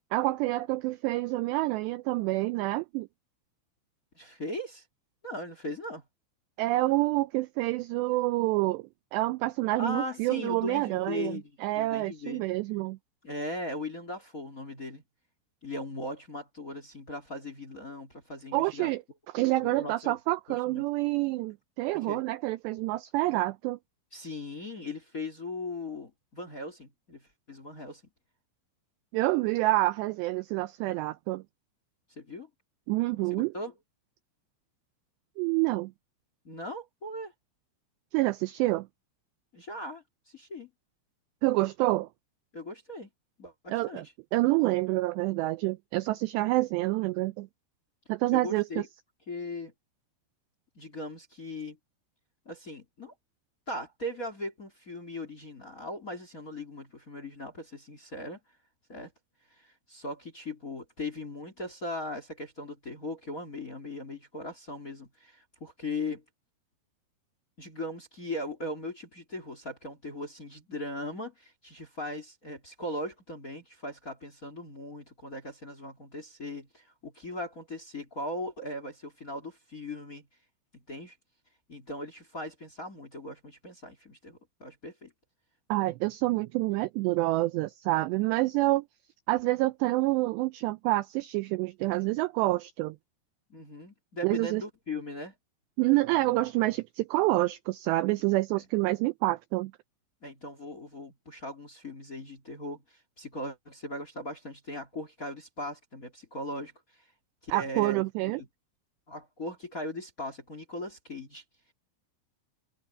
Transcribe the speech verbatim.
É com aquele ator que fez Homem-Aranha também, né? Fez? Não, ele não fez, não. É o que fez o. É um personagem no Ah, filme sim, o o Duende Homem-Aranha. Verde. O É, Duende isso Verde. mesmo. É, é William Dafoe o nome dele. Ele é um ótimo ator, assim, pra fazer vilão, pra fazer investigador. Hoje, ele agora tá Nossa, só eu gosto muito. focando em O terror, quê? né? Que ele fez o Nosferatu. Sim, ele fez o Van Helsing. Ele fez o Van Helsing. Eu vi a resenha desse Nosferatu. Você viu? Você Uhum. gostou? Não. Não? Por quê? Você já assistiu? Já, assisti. Você gostou? Eu gostei. Ba- Eu, Bastante. eu não lembro, na verdade. Eu só assisti a resenha, não lembro. Tantas Eu resenhas que eu. gostei porque, digamos que, assim, não. Tá, teve a ver com o filme original, mas assim, eu não ligo muito pro filme original, pra ser sincero, certo? Só que, tipo, teve muito essa, essa questão do terror que eu amei, amei, amei de coração mesmo. Porque, digamos que é o, é o meu tipo de terror, sabe? Que é um terror, assim, de drama, que te faz, é, psicológico também, que te faz ficar pensando muito quando é que as cenas vão acontecer, o que vai acontecer, qual é, vai ser o final do filme, entende? Então ele te faz pensar muito. Eu gosto muito de pensar em filmes de terror. Eu acho perfeito. Ai, eu sou muito medrosa, sabe? Mas eu, às vezes eu tenho um, um tchan pra assistir filmes de terror. Às vezes eu gosto. Uhum. Mas às Dependendo vezes. do filme, né? N- É, eu gosto mais de psicológico, sabe? Esses aí são os que mais me impactam. É, então vou, vou puxar alguns filmes aí de terror psicológico que você vai gostar bastante. Tem A Cor que Caiu do Espaço, que também é psicológico, que A cor, é o quê? A Cor que Caiu do Espaço, é com Nicolas Cage.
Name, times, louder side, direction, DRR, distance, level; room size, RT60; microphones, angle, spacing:
voice 1, 0.1-3.1 6.6-13.0 18.5-19.0 19.3-23.8 29.1-31.4 32.9-33.5 35.4-35.9 38.1-38.9 41.4-42.1 43.7-44.1 44.3-47.5 48.1-48.8 85.7-88.9 89.3-93.0 94.2-94.6 95.8-99.7 107.5-108.4, right 19 dB, 85° right, 2.4 m, -27 dB
voice 2, 4.1-4.8 5.2-6.0 9.8-12.5 13.2-15.0 15.6-18.9 19.6-20.2 20.5-20.8 21.9-22.2 24.1-28.0 32.2-32.5 33.5-33.7 36.4-37.3 39.5-40.0 40.3-40.7 42.5-43.1 43.4-44.1 48.3-48.9 49.3-49.7 50.7-51.8 52.4-53.1 53.7-58.4 58.9-59.1 59.5-66.2 67.6-80.3 80.7-81.2 81.7-85.1 93.5-95.3 98.5-98.6 100.2-107.0 107.4-108.5 109.1-111.4, left 1 dB, 25° left, 2.2 m, -39 dB
open air
omnidirectional pair, 5.6 m